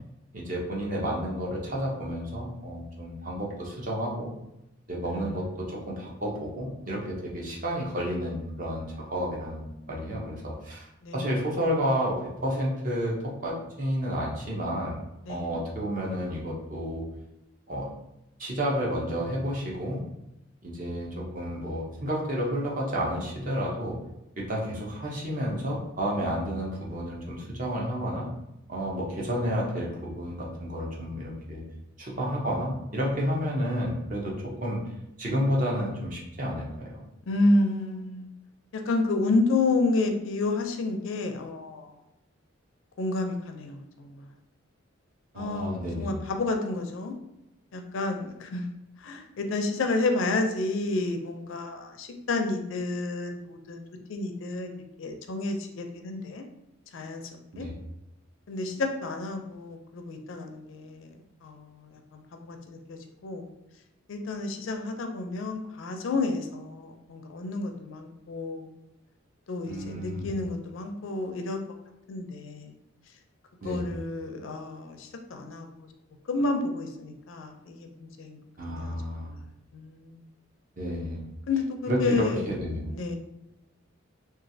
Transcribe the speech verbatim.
이제 본인에 맞는 거를 찾아보면서 어 좀 방법도 수정하고 이제 먹는 것도 쪼끔 바꿔보고 이렇게 되게 시간이 걸리는 그런 작업이란 말이에요. 그래서 사실 네. 소설과 백 퍼센트 똑같지는 않지만 어 네. 어떻게 보면은 이것도 어 시작을 먼저 해 보시고 이제 쪼끔 뭐 생각대로 흘러가지 않으시더라도 일단 계속 하시면서 마음에 안 드는 부분을 좀 수정을 하거나 어 뭐 개선해야 될 부분 같은 거를 좀 이렇게 추가하거나 이렇게 하면은 그래도 쪼끔 지금보다는 좀 쉽지 않을까요? 음. 약간 그 운동에 비유하신 게 어 공감이 가네요 정말. 아 아 정말 네네. 바보 같은 거죠. 약간 그 일단 시작을 해 봐야지 뭔가 식단이든 뭐든 루틴이든 이렇게 정해지게 되는데 자연스럽게. 네. 근데 시작도 안 하고 그러고 있다라는 게 어 약간 바보같이 느껴지고 일단은 시작을 하다 보면 과정에서 뭔가 얻는 것도 많고 또 이제 음. 느끼는 것도 많고 이럴 것 같은데 네. 그거를 어 시작도 안 하고 자꾸 끝만 보고 있으니까 이게 문제인 것 같네요 아. 정말. 음. 네. 근데 또 그래도 그게 이렇게 네. 네.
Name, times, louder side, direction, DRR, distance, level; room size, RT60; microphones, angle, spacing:
voice 1, 0.3-4.3 4.9-10.9 11.1-15.0 15.3-17.0 17.7-17.9 18.4-20.0 20.6-23.9 24.4-28.3 28.7-31.6 32.0-34.8 35.2-36.7 36.9-37.0 45.3-46.1 57.5-57.8 69.7-70.3 73.6-73.8 78.6-79.3 80.8-81.2 81.9-82.8, equal, 40° right, -3 dB, 0.7 m, -31 dB
voice 2, 5.0-5.4 11.0-11.3 15.2-15.6 37.3-38.3 38.7-41.9 43.0-44.2 45.3-47.2 47.7-48.7 49.0-53.8 54.1-54.7 55.0-56.4 56.9-57.2 57.6-57.7 58.5-61.1 61.4-63.5 64.1-68.7 69.5-71.6 72.1-72.7 73.6-75.9 76.3-79.4 79.7-80.2 81.5-82.5 82.9-83.2, left 2 dB, 70° left, 5 dB, 0.4 m, -30 dB
3.0 x 2.3 x 2.6 m, 0.90 s
head